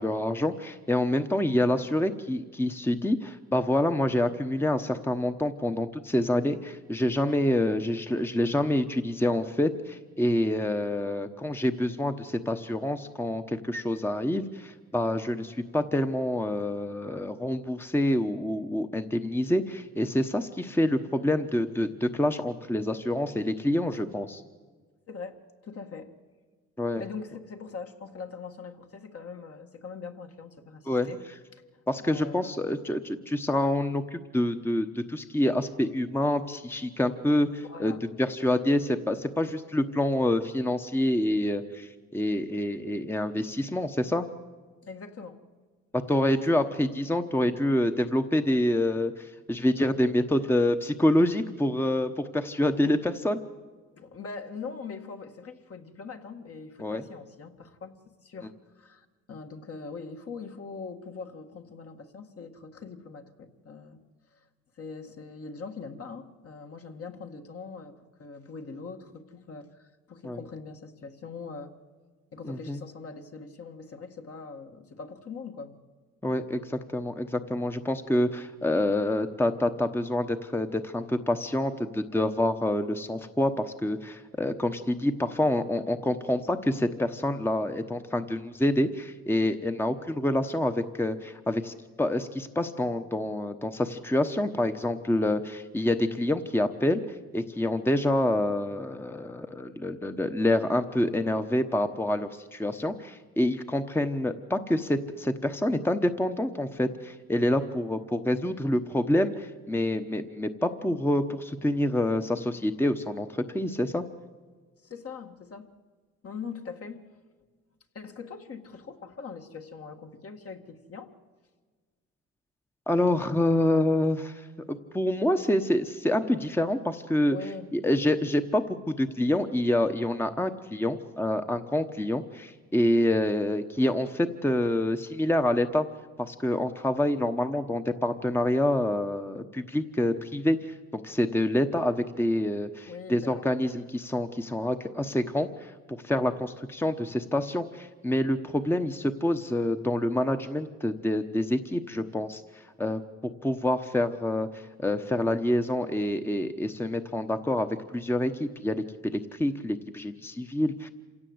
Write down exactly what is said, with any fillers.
leur argent et en même temps, il y a l'assuré qui, qui se dit, bah voilà, moi j'ai accumulé un certain montant pendant toutes ces années, j'ai jamais, euh, j'ai- je ne l'ai jamais utilisé en fait et euh, quand j'ai besoin de cette assurance, quand quelque chose arrive, bah, je ne suis pas tellement euh, remboursé ou, ou- ou indemnisé et c'est ça ce qui fait le problème de, de, de clash entre les assurances et les clients, je pense. C'est vrai, tout à fait. Mais Ouais. donc c'est c'est pour ça, je pense que l'intervention d'un courtier, c'est quand même, euh, c'est quand même bien pour un client de se faire Ouais. assister. Parce que je Euh, pense, euh, tu, tu, tu seras en occupe de, de, de tout ce qui est aspect humain, psychique un peu, euh, voilà. de persuader, c'est pas, c'est pas juste le plan euh, financier et, euh, et, et, et- et investissement, c'est ça? Exactement. Bah, tu aurais dû, après dix ans, tu aurais dû euh, développer des, euh, je vais dire, des méthodes euh, psychologiques pour, euh, pour persuader les personnes. Ben, non, mais il faut, c'est vrai qu'il faut être diplomate, hein, et il faut être Ouais. patient aussi, hein, parfois, ça, c'est sûr. Mm. Hein, donc euh, oui, il faut, il faut pouvoir euh, prendre son mal en patience et être très diplomate. Ouais. Euh, c'est, c'est- il y a des gens qui n'aiment pas, hein. Euh, moi, j'aime bien prendre le temps euh, pour que, pour aider l'autre, pour, euh, pour qu'il Ouais. comprenne bien sa situation euh, et qu'on réfléchisse Mhm. ensemble à des solutions. Mais c'est vrai que c'est pas, euh, c'est pas pour tout le monde, quoi. Oui, exactement, exactement. Je pense que euh, tu as, besoin d'être d'être un peu patiente, de, d'avoir euh, le sang-froid parce que, euh, comme je t'ai dit, parfois on ne comprend pas que cette personne-là est en train de nous aider et elle n'a aucune relation avec, euh, avec ce qui, pa- ce qui se passe dans, dans, dans sa situation. Par exemple, euh, il y a des clients qui appellent et qui ont déjà euh, le- le- le- l'air un peu énervé par rapport à leur situation et ils comprennent pas que cette, cette personne est indépendante en fait. Elle est là pour, pour résoudre le problème, mais, mais, mais pas pour, euh, pour soutenir euh, sa société ou son entreprise, c'est ça? C'est ça, c'est ça. Non, non, tout à fait. Est-ce que toi, tu te retrouves parfois dans des situations euh, compliquées aussi avec tes clients? Alors, euh, pour moi, c'est, c'est, c'est un peu différent parce que Oui, j'ai, j'ai pas beaucoup de clients. Il y a, il y en a un client, euh, un grand client, et euh, qui est en fait euh, similaire à l'État parce qu'on travaille normalement dans des partenariats euh, publics-privés. Donc, c'est de l'État avec des, euh, oui, des d'accord. organismes qui sont, qui sont ac- assez grands pour faire la construction de ces stations. Mais le problème, il se pose euh, dans le management des des équipes, je pense euh, pour pouvoir faire, euh, euh, faire la liaison et, et- et se mettre en accord avec plusieurs équipes. Il y a l'équipe électrique, l'équipe génie civil,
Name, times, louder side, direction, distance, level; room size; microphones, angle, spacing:
voice 1, 0.0-24.4 26.8-27.0 30.9-31.1 31.9-37.9 38.2-44.3 45.9-53.4 56.8-57.0 70.2-70.4 72.5-72.8 76.2-113.3 113.5-114.0 122.9-127.4 127.7-135.9 136.2-152.4 152.8-153.0 153.4-160.9, left 1 dB, 5° left, 1.0 m, -27 dB
voice 2, 25.1-26.1 27.0-31.2 31.5-31.6 32.0-32.6 37.5-38.1 44.8-45.4 54.0-64.0 64.3-64.4 64.8-71.8 72.3-75.8 114.8-115.7 116.2-117.1 117.9-121.1 127.3-127.7 142.9-143.7, left 5 dB, 50° left, 2.0 m, -42 dB
27.0 x 17.0 x 8.0 m
cardioid pair, 90°, 30 cm